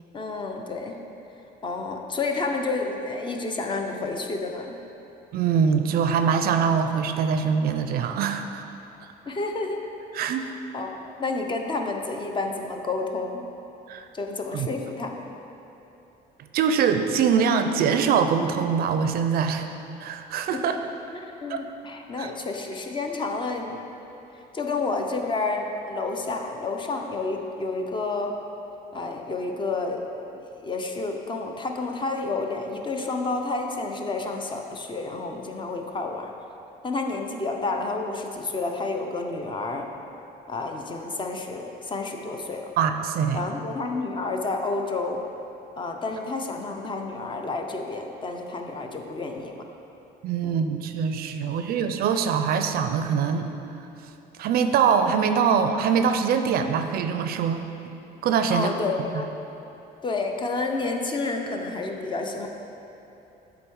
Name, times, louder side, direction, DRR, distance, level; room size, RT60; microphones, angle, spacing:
voice 1, 0.1-1.0 1.6-4.8 9.3-9.8 10.4-13.5 14.1-15.2 20.5-20.8 21.2-23.8 24.5-28.3 28.9-30.1 30.3-36.3 36.8-39.9 40.5-42.7 43.3-45.2 45.8-49.6 50.4-50.6 51.4-51.5 58.5-59.3 60.0-62.5, left 3 dB, 30° left, 3 dB, 0.6 m, -30 dB
voice 2, 5.3-8.6 10.1-10.5 13.9-14.1 14.5-14.7 16.5-19.7 20.0-20.7 21.5-21.6 22.2-22.3 42.8-43.4 50.2-53.5 54.4-57.6 58.2-58.7, right 6 dB, 65° right, 7 dB, 0.4 m, -23 dB
7.8 x 3.5 x 4.7 m, 2.9 s
cardioid pair, 110°, 17 cm